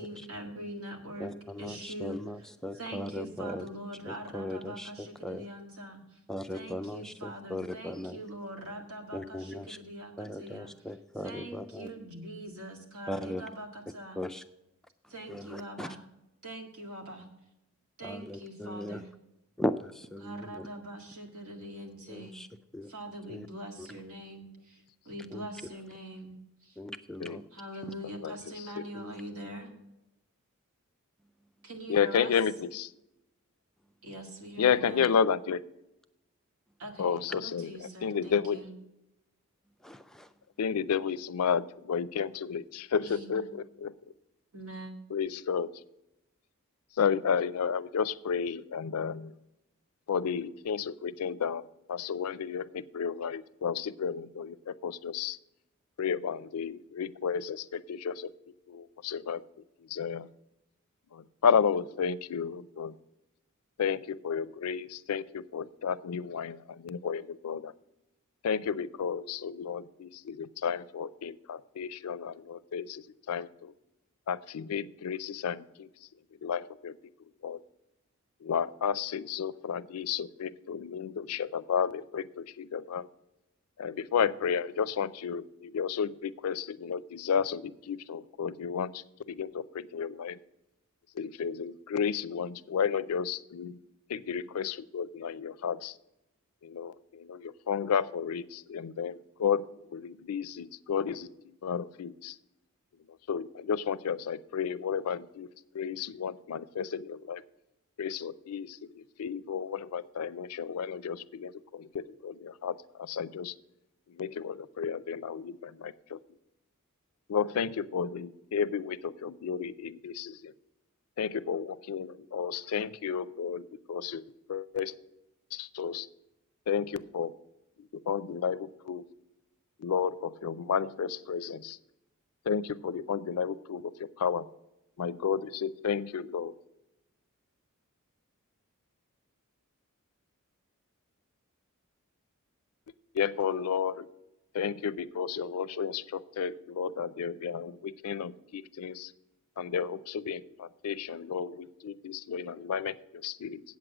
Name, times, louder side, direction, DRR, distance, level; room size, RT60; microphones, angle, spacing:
voice 1, 0.0-1.3 1.6-2.2 2.7-6.2 6.5-10.7 11.2-14.2 15.1-16.0 16.4-17.3 18.0-19.1 20.2-22.4 22.8-26.3 26.6-26.8 27.5-29.7 31.6-32.3 34.0-35.2 36.8-38.7 43.0-43.4 44.5-44.9, right 1 dB, 70° right, 2 dB, 1.9 m, -43 dB
voice 2, 1.2-3.7 4.1-4.9 5.2-5.5 6.3-8.2 9.1-9.8 10.2-11.9 13.1-13.4 14.2-14.4 15.3-15.9 18.0-19.0 19.6-20.7 22.1-22.5 22.7-22.9 23.3-23.5 23.8-23.9 25.3-25.5 26.8-27.4 28.9-29.2 39.8-40.3, left 1 dB, ahead, 7 dB, 0.3 m, -38 dB
voice 3, 31.9-32.9 34.6-35.6 37.0-38.6 40.6-43.9 45.1-45.7 47.0-49.4 50.1-55.4 56.0-58.3 58.7-59.4 59.9-60.3 61.1-63.0 63.8-67.7 68.4-73.7 74.3-75.9 76.4-77.6 78.4-83.1 83.8-90.4 91.1-93.8 94.1-95.9 96.6-102.4 103.3-105.5 105.7-107.4 108.0-113.5 114.1-116.2 117.3-120.5 121.2-124.9 125.5-126.1 126.7-127.3 127.8-129.0 129.8-131.8 132.5-134.5 135.0-136.5 143.1-144.1 144.5-149.1 149.6-153.6, left 7 dB, 90° left, 17 dB, 0.4 m, -32 dB
8.4 x 7.7 x 6.0 m, 0.89 s
head